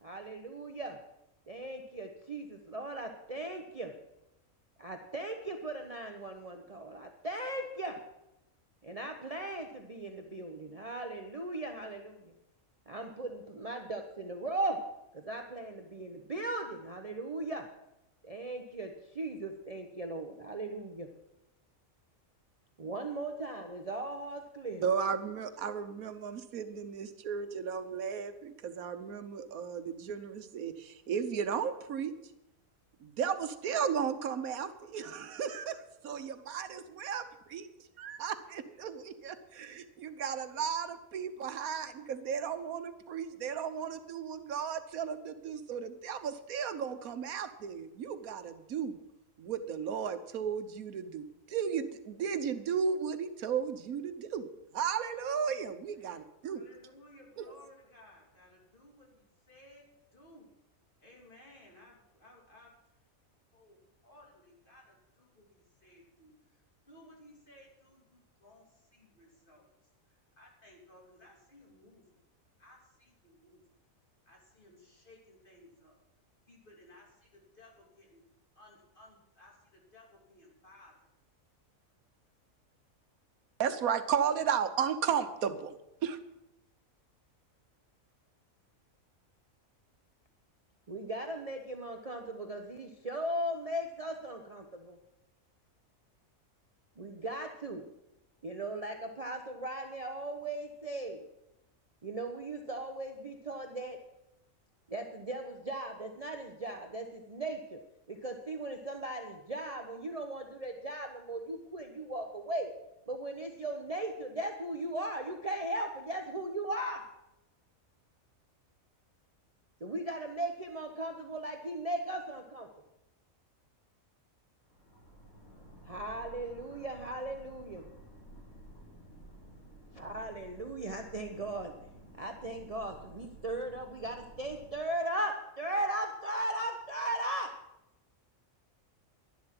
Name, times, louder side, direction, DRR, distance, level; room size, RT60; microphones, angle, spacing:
voice 1, 0.0-1.0 1.5-3.9 4.8-8.0 8.8-12.3 12.9-14.8 15.1-17.7 18.2-21.1 22.8-24.8 90.9-95.0 97.0-97.9 98.4-101.2 102.0-104.0 104.9-107.8 108.1-112.7 113.1-117.0 119.8-122.7 125.8-127.8 129.9-131.7 132.1-137.5, right 1 dB, 30° right, 3 dB, 0.9 m, -37 dB
voice 2, 24.8-32.1 33.0-37.7 38.0-49.0 49.4-54.5 54.7-56.6 57.4-57.5 83.6-85.7 86.0-86.2, right 7 dB, 90° right, 10 dB, 1.4 m, -34 dB
voice 3, 56.4-60.5 61.0-62.7 63.5-66.3 66.9-68.7 68.9-69.7 70.4-72.0 72.6-73.6 74.2-76.0 76.5-78.2 78.5-80.9, left 1 dB, 40° left, -2 dB, 3.2 m, -58 dB
sound 1, 124.6-134.8, right 1 dB, 80° left, 5.0 m, -53 dB
11.5 x 11.5 x 5.9 m, 0.87 s
omnidirectional pair, 1.5 m